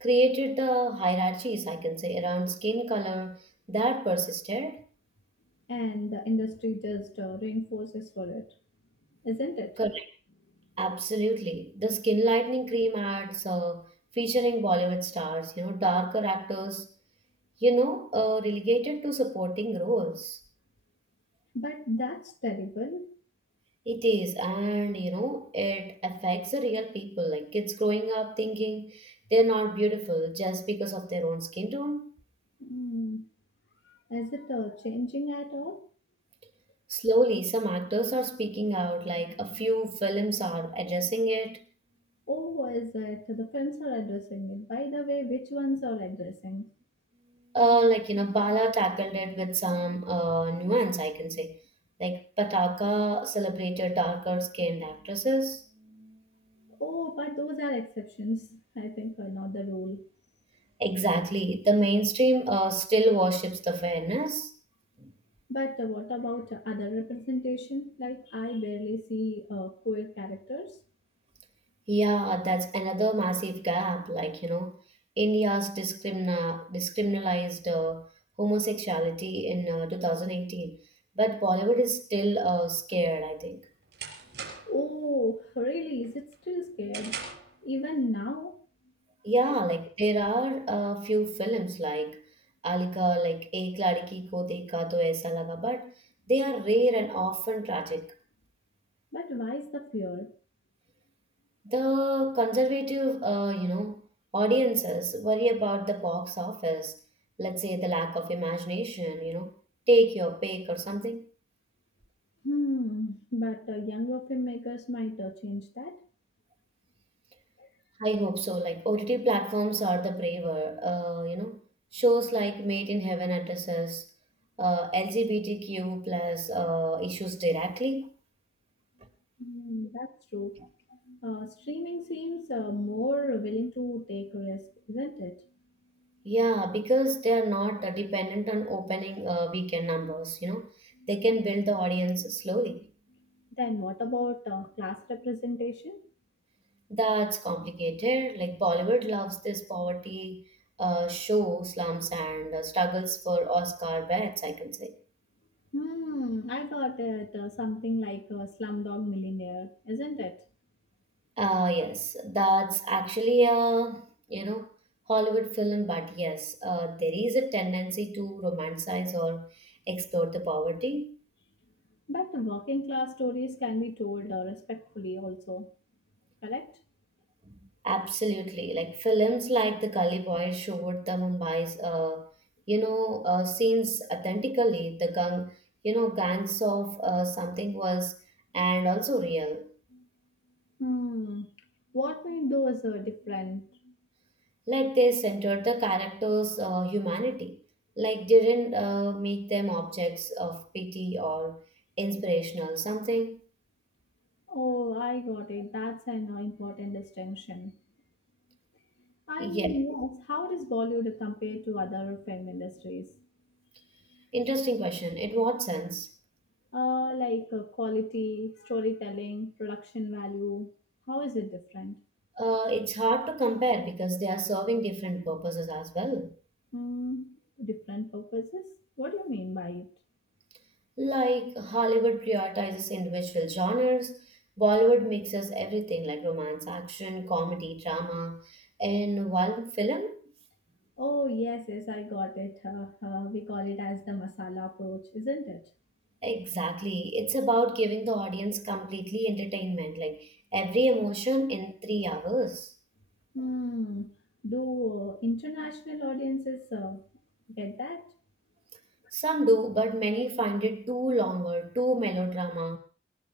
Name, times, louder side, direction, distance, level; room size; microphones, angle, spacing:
voice 1, 0.0-3.4 3.7-4.8 9.8-10.0 10.8-13.9 14.2-16.9 17.6-20.4 23.9-32.0 36.9-41.6 47.5-51.6 52.0-56.2 60.8-64.5 65.0-65.1 71.9-74.8 75.2-78.1 78.4-80.8 81.2-83.6 89.2-92.2 92.6-95.9 96.3-98.1 101.6-104.0 104.3-106.9 107.4-109.5 109.9-111.2 118.0-121.6 121.9-124.0 124.6-128.1 136.2-140.7 141.1-142.9 146.9-150.4 150.8-154.9 161.4-164.7 165.1-169.5 169.9-171.1 177.5-177.6 177.8-182.3 182.7-185.5 185.8-188.1 188.5-189.7 194.7-197.6 198.0-201.6 202.0-203.4 209.4-209.7 214.3-216.1 222.4-226.3 231.0-234.2 234.6-240.2 246.2-252.7 259.1-262.8, right 1 dB, 35° right, 2.1 m, -28 dB
voice 2, 5.7-8.5 9.2-9.8 21.5-23.1 32.6-33.3 34.1-35.8 42.3-46.7 56.8-60.0 65.5-70.7 84.7-87.3 87.6-88.6 99.1-100.3 112.4-116.0 117.6-117.7 129.4-130.6 131.1-135.4 141.0-141.1 143.6-146.0 155.7-160.4 172.1-175.7 176.4-176.7 189.9-190.1 190.8-191.5 191.9-193.9 204.5-207.7 209.3-213.1 216.7-220.7 221.1-222.0 226.7-228.7 229.0-229.9 241.0-245.6 253.3-254.1 254.4-257.0 257.5-258.1, left 1 dB, 85° left, 1.9 m, -33 dB
sound 1, 83.1-84.9 85.3-85.6 86.0-87.6, right 6 dB, 75° right, 7.3 m, -41 dB
29.0 x 19.5 x 2.3 m
head